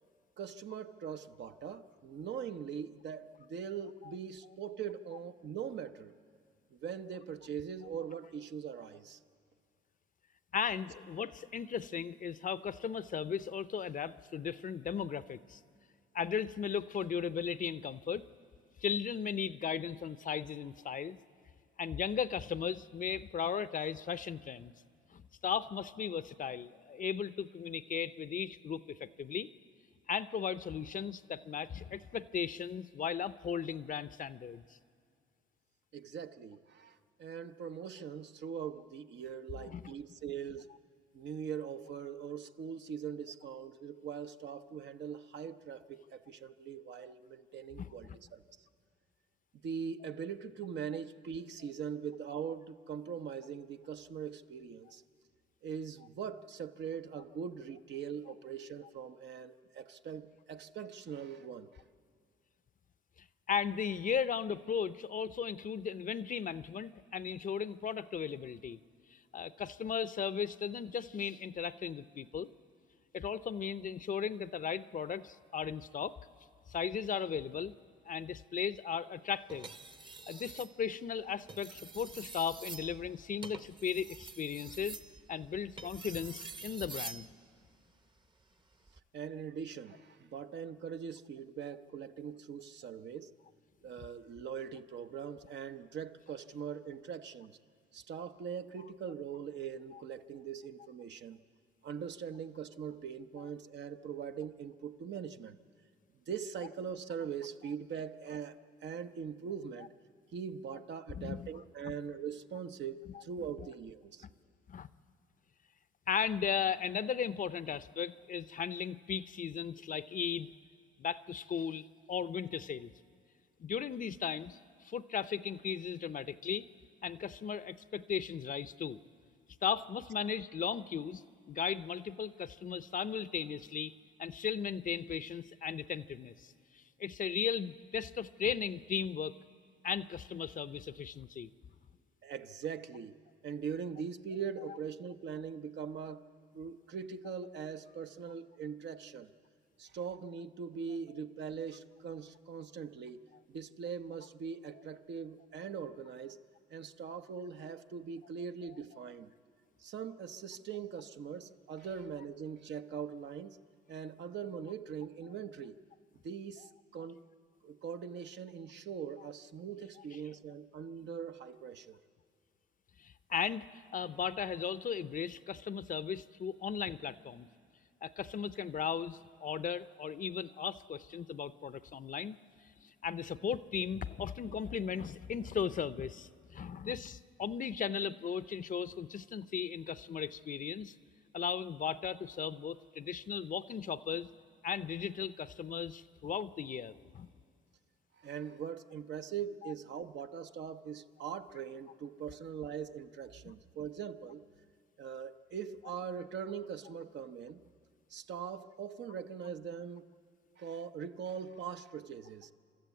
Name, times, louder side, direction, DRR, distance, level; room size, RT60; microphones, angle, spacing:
voice 1, 0.4-6.1 6.7-9.2 35.9-40.7 41.1-48.7 49.6-55.0 55.6-61.8 89.1-93.3 93.8-97.6 97.9-101.4 101.8-105.6 106.3-109.9 110.3-114.3 142.2-143.2 143.4-146.3 146.5-149.3 149.8-153.2 153.5-156.4 156.7-159.3 159.8-163.6 163.9-165.8 166.2-167.2 167.6-172.0 198.2-204.4 205.0-207.6 208.1-210.0 210.6-212.5, right 7 dB, 65° right, 9 dB, 0.8 m, -42 dB
voice 2, 10.5-15.6 16.1-18.2 18.8-21.2 21.8-24.7 25.1-29.5 30.1-34.8 39.7-39.8 47.8-47.9 63.5-68.8 69.1-72.5 73.1-76.1 76.7-77.7 78.1-79.7 80.3-85.0 85.3-87.3 109.8-109.9 111.1-111.5 114.7-114.9 116.1-120.5 121.0-122.9 123.6-124.6 124.8-126.7 127.0-129.0 129.6-131.2 131.5-133.9 134.2-139.3 139.8-141.5 173.0-177.5 178.0-182.4 182.8-191.0 191.3-194.3 194.6-197.3 199.6-199.7, left 7 dB, 45° left, 15 dB, 0.6 m, -36 dB
sound 1, 79.5-80.7 81.4-87.3 88.7-89.0, right 3 dB, 25° right, 0.8 m, -47 dB
28.5 x 13.0 x 8.2 m, 2.1 s
cardioid pair, 90°, 20 cm